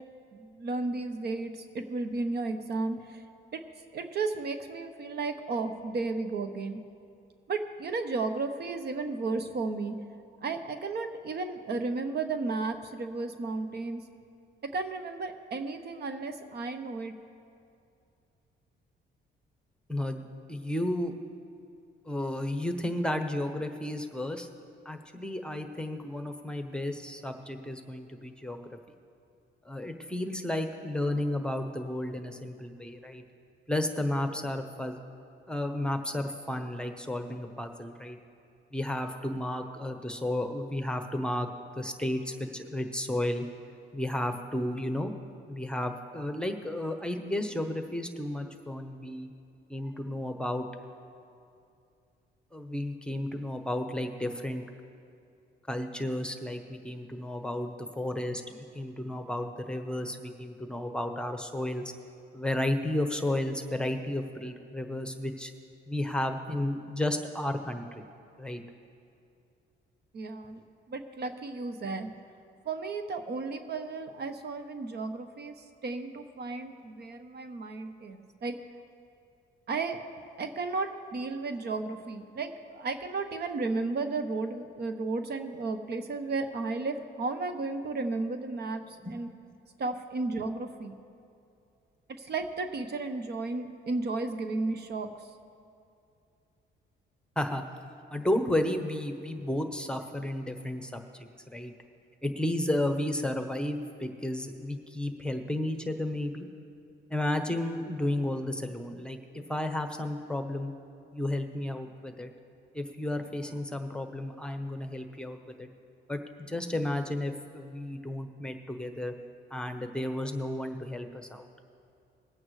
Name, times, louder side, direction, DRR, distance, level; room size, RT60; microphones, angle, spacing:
voice 1, 0.3-3.2 3.5-3.6 3.9-6.8 7.5-10.0 10.4-14.0 14.7-17.2 70.1-70.6 70.9-72.1 72.6-78.5 79.7-80.0 80.4-89.3 89.8-90.9 92.2-95.1, right 3 dB, 55° right, 8 dB, 0.9 m, -33 dB
voice 2, 19.9-20.2 20.5-21.1 22.0-24.5 24.8-28.6 29.6-33.2 33.7-35.0 35.5-38.2 38.7-41.5 41.8-43.4 43.9-45.1 45.5-49.3 49.7-50.6 52.5-54.6 55.7-61.9 62.3-65.5 65.9-68.0 68.4-68.6 89.0-89.1 97.4-97.6 98.1-101.7 102.2-106.5 107.1-110.7 111.1-112.3 112.7-115.7 116.1-119.1 119.5-121.5, left 1 dB, 5° left, 6 dB, 0.9 m, -32 dB
21.0 x 8.7 x 3.2 m, 2.5 s
cardioid pair, 90°, 20 cm